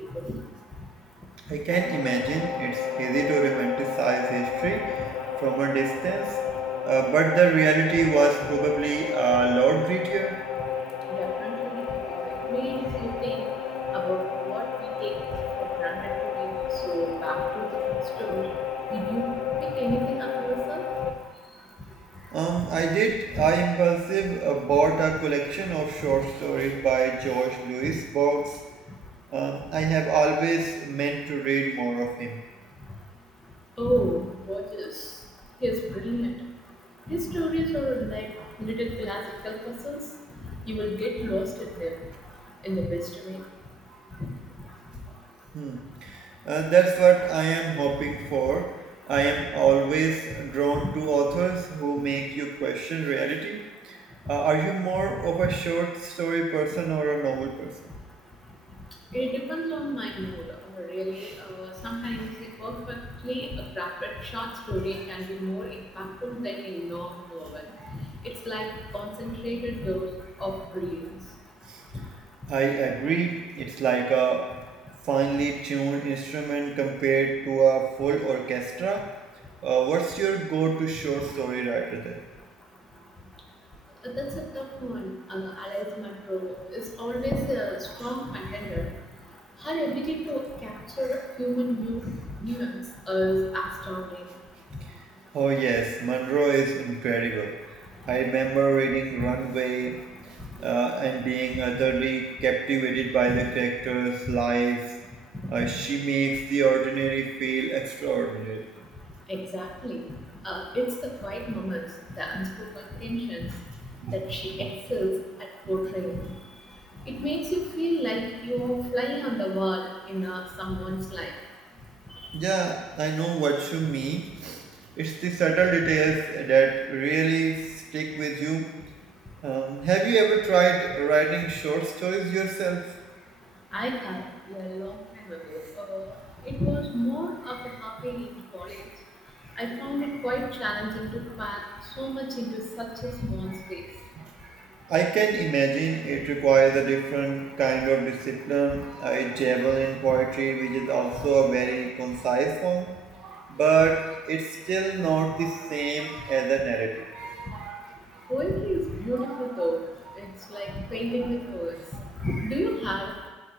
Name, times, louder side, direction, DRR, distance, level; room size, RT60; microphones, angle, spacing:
voice 1, 1.5-5.1 5.4-6.3 6.9-10.4 21.2-21.4 22.3-28.6 29.3-32.4 45.5-48.8 49.1-54.0 54.3-57.7 67.8-67.9 71.7-71.8 72.5-74.5 75.0-79.1 79.6-82.2 95.3-97.6 98.1-100.0 100.6-105.0 105.5-108.6 114.0-114.2 114.6-114.7 122.3-124.6 125.0-128.7 129.4-132.9 144.4-144.5 144.9-152.9 153.2-157.8 158.1-158.2 160.5-160.6 161.9-162.1, right 6 dB, 45° right, 3 dB, 0.3 m, -25 dB
sound 1, 1.7-21.1, left 8 dB, 70° left, 0.4 m, -31 dB
voice 2, 11.2-11.8 12.1-13.4 13.9-14.2 14.5-14.6 15.0-15.1 15.6-15.9 16.2-16.5 16.8-17.6 18.2-18.5 18.9-19.3 19.8-20.8 33.8-35.0 35.6-36.3 37.1-38.3 38.6-40.0 40.7-42.0 42.6-43.4 55.4-55.5 59.1-60.4 60.8-62.3 62.6-63.0 63.2-63.5 63.8-65.7 66.0-67.6 68.5-68.7 68.9-70.1 70.4-71.0 84.0-88.9 89.6-90.7 91.0-92.1 92.4-92.7 93.1-94.2 99.2-99.3 105.6-105.7 109.3-110.0 110.4-110.9 111.2-111.9 112.2-112.5 113.0-113.5 114.1-115.1 115.7-116.2 117.2-121.3 133.7-134.2 134.5-135.0 135.3-136.0 136.5-138.3 138.5-138.8 139.6-141.1 141.4-141.6 142.0-143.8 158.3-159.8 160.2-161.7 162.2-163.3, equal, 10° left, 0 dB, 0.5 m, -31 dB
3.8 x 2.2 x 4.3 m, 1.3 s
cardioid pair, 150°, 2 cm